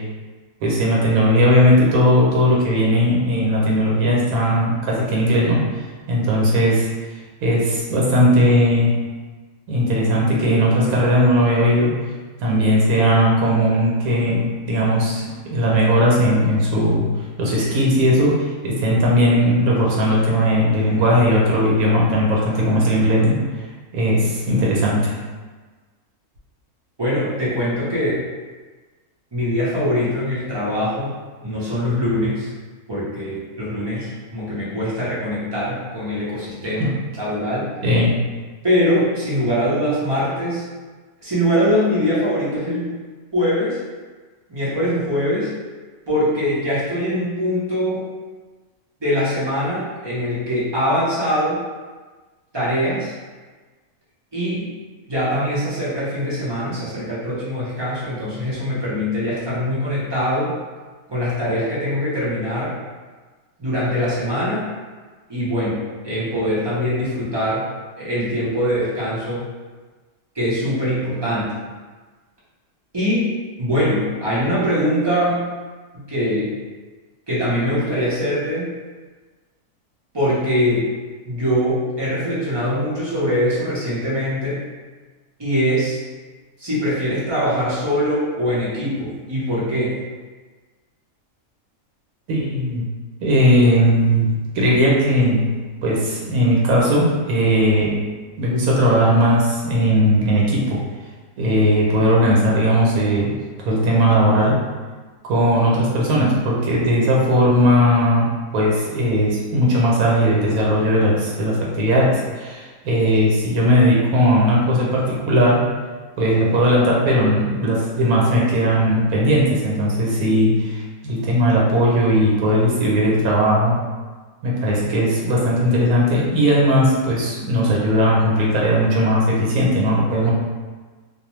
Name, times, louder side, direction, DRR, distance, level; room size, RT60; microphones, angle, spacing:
voice 1, 0.6-5.6 6.1-6.9 7.4-8.9 9.7-11.9 12.4-17.1 17.4-23.4 23.9-25.1 37.8-38.2 92.3-92.8 93.2-94.3 94.5-95.4 95.8-97.9 98.4-100.8 101.4-103.3 103.6-104.5 105.2-108.2 108.5-115.6 116.2-123.7 124.4-130.3, equal, 80° right, -4 dB, 1.2 m, -17 dB
voice 2, 27.0-28.3 29.3-31.1 31.4-32.5 32.9-36.8 37.2-37.7 38.6-40.7 41.2-42.9 43.3-43.8 44.5-45.5 46.1-48.1 49.0-51.6 52.5-53.1 54.3-54.7 55.1-60.6 61.1-62.8 63.6-64.7 65.3-67.7 68.0-69.5 70.3-71.6 72.9-75.5 76.1-76.6 77.3-78.7 80.1-80.9 81.2-84.6 85.4-86.0 86.6-90.0, equal, 40° right, -9 dB, 0.4 m, -22 dB
2.7 x 2.0 x 3.0 m, 1.4 s
omnidirectional pair, 1.5 m